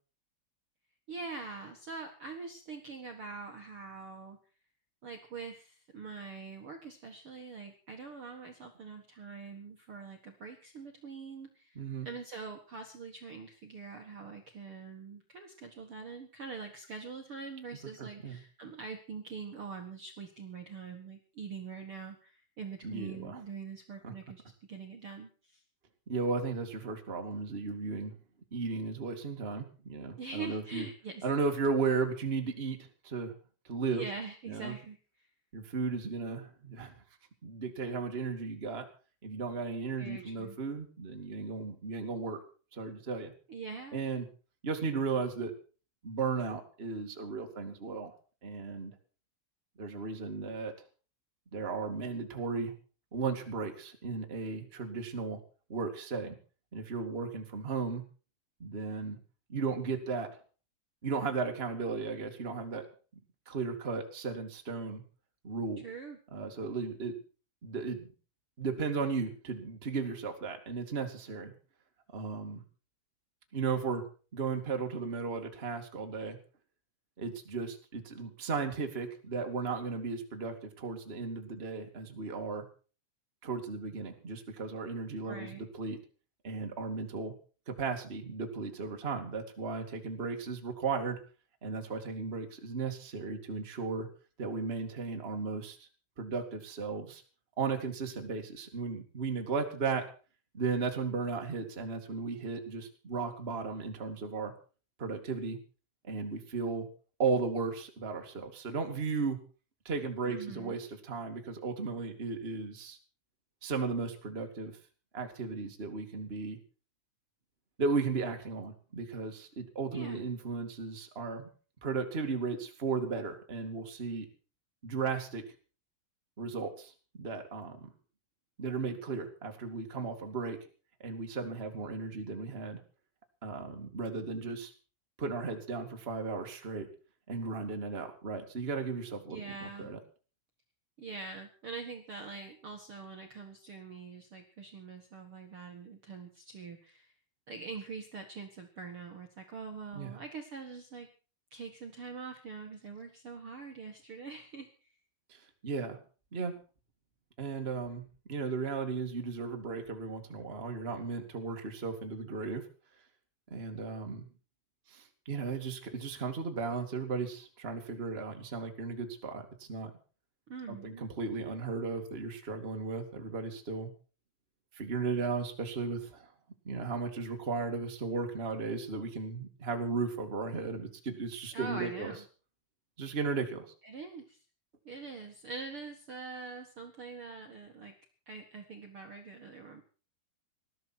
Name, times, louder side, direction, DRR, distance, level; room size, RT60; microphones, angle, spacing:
voice 1, 1.1-4.4 5.0-24.4 24.7-25.6 30.2-31.2 33.9-35.3 40.0-40.6 43.5-44.0 44.8-45.0 65.8-66.2 85.2-85.6 110.2-110.8 119.9-120.3 139.3-139.9 141.0-147.1 147.5-151.1 151.5-154.9 170.5-171.0 181.5-182.2 183.8-184.4 184.8-187.9 188.3-189.8, right 5 dB, 70° right, 3 dB, 1.2 m, -44 dB
voice 2, 11.7-12.1 18.0-18.4 22.8-23.4 24.0-24.1 26.1-28.1 28.5-30.8 31.2-32.8 33.0-33.3 33.6-34.0 34.5-34.7 35.5-36.9 37.4-38.8 39.2-42.4 42.7-43.3 43.9-44.3 44.6-45.5 46.0-48.1 48.4-48.9 49.8-50.7 51.5-52.7 53.1-55.4 55.7-56.4 56.7-58.0 58.6-59.2 59.5-60.3 61.0-62.8 63.4-65.0 65.4-65.8 66.3-67.1 67.6-68.1 68.6-71.5 72.1-72.6 73.5-74.0 74.3-76.4 77.2-82.6 83.4-86.0 86.4-87.3 87.7-91.2 91.6-94.1 94.4-95.9 96.2-97.2 97.6-100.0 100.5-104.5 105.0-105.6 106.0-106.9 107.2-109.4 109.8-113.0 113.6-114.7 115.1-116.6 117.8-121.5 121.8-124.2 124.8-125.4 126.4-126.9 127.2-127.9 128.6-130.6 131.0-132.8 133.4-134.7 135.2-136.9 137.3-140.0 149.9-150.2 155.3-156.0 156.3-156.5 157.4-162.6 163.5-164.3 164.9-169.9 170.7-173.9 174.7-176.3 176.6-182.1 183.0-183.6, right 4 dB, 25° right, 3 dB, 1.2 m, -35 dB
20.0 x 13.5 x 4.6 m, 0.38 s
omnidirectional pair, 5.3 m